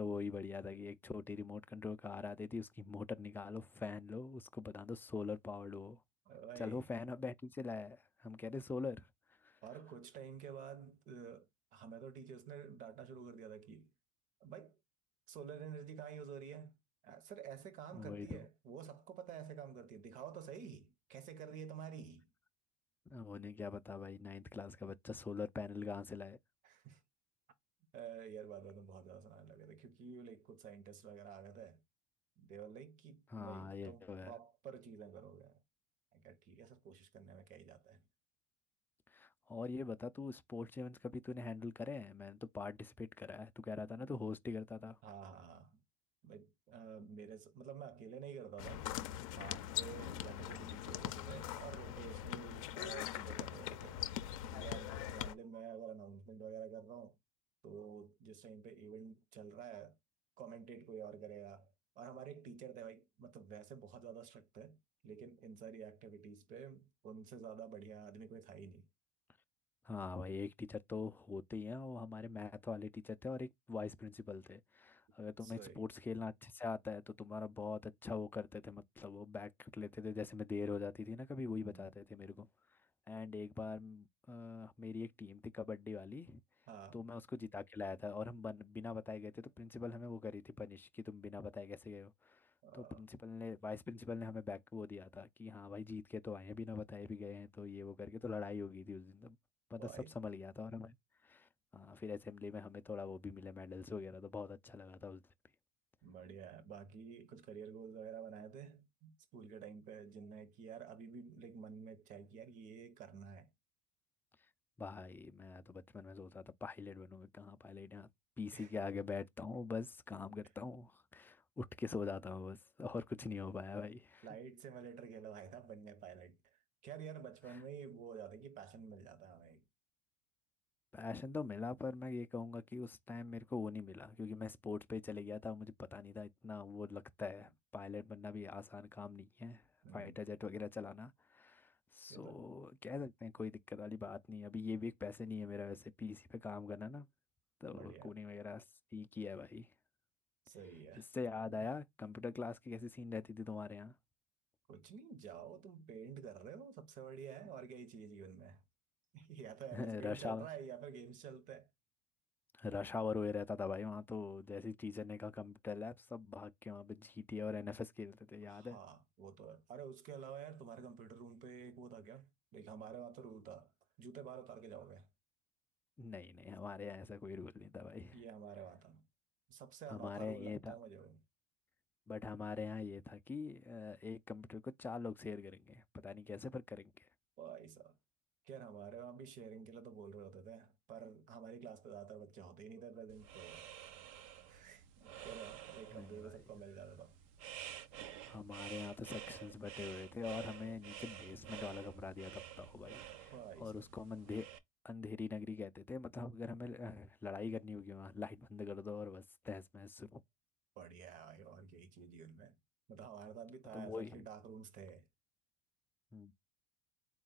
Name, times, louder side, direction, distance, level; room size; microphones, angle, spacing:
voice 1, 0.0-6.0 6.6-9.1 9.4-9.6 17.9-18.4 23.1-26.4 33.3-34.3 39.1-45.0 69.8-82.5 83.1-86.4 86.9-99.4 99.7-101.0 101.2-105.2 114.8-118.1 118.4-124.3 127.5-127.6 130.9-139.6 139.9-147.1 147.6-148.6 148.9-149.7 151.0-153.9 159.7-160.5 162.5-168.8 176.0-178.2 179.9-180.7 182.1-187.1 195.9-196.4 198.2-204.5 204.8-210.2 213.7-214.2 216.1-216.3, left 4 dB, 10° left, 0.3 m, -44 dB
voice 2, 6.3-6.9 9.6-11.5 11.7-13.9 14.4-14.8 15.3-16.8 17.0-22.3 26.6-27.0 27.9-31.8 32.4-35.6 36.1-38.0 43.9-44.2 45.0-45.8 46.2-48.9 49.3-54.0 54.5-57.2 57.6-59.9 60.4-68.9 75.4-75.8 81.5-81.9 86.7-87.0 92.6-93.0 99.8-100.1 106.0-113.5 118.5-118.7 124.2-129.6 139.8-140.2 142.1-142.4 147.7-148.1 150.5-151.1 151.5-151.7 154.7-158.6 159.1-161.7 168.5-173.7 174.0-175.1 178.1-179.0 179.5-181.2 187.4-188.0 188.4-193.7 194.5-197.2 203.3-203.9 210.8-212.6 212.9-215.1, right 7 dB, 50° right, 0.9 m, -51 dB
sound 1, 48.6-55.3, left 12 dB, 85° left, 0.5 m, -42 dB
sound 2, 193.1-204.6, right 11 dB, 75° right, 0.6 m, -51 dB
3.9 x 2.4 x 3.8 m
supercardioid pair, 115°, 17 cm